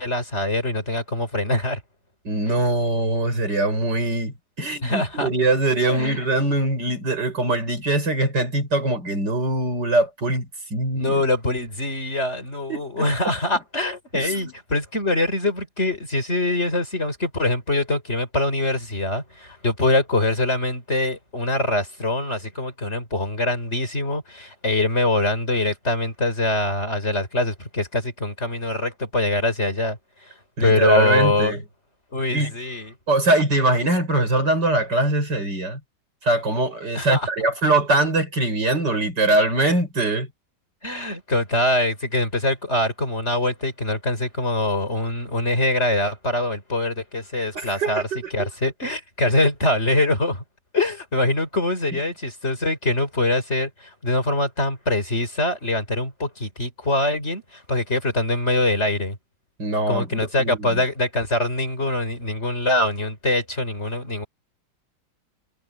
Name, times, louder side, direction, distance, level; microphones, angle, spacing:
voice 1, 0.0-1.8 4.8-5.3 5.9-6.2 10.9-30.0 30.2-30.3 30.6-31.5 32.1-32.9 36.9-37.3 40.8-50.4 50.7-59.2 59.9-64.3, left 2 dB, 35° left, 5.0 m, -23 dB
voice 2, 2.2-11.2 12.7-13.0 14.1-14.5 30.6-31.6 32.3-32.5 33.1-35.8 36.2-40.3 47.6-48.5 51.9-52.0 59.6-60.8, right 2 dB, 60° right, 7.4 m, -22 dB
omnidirectional pair, 2.1 m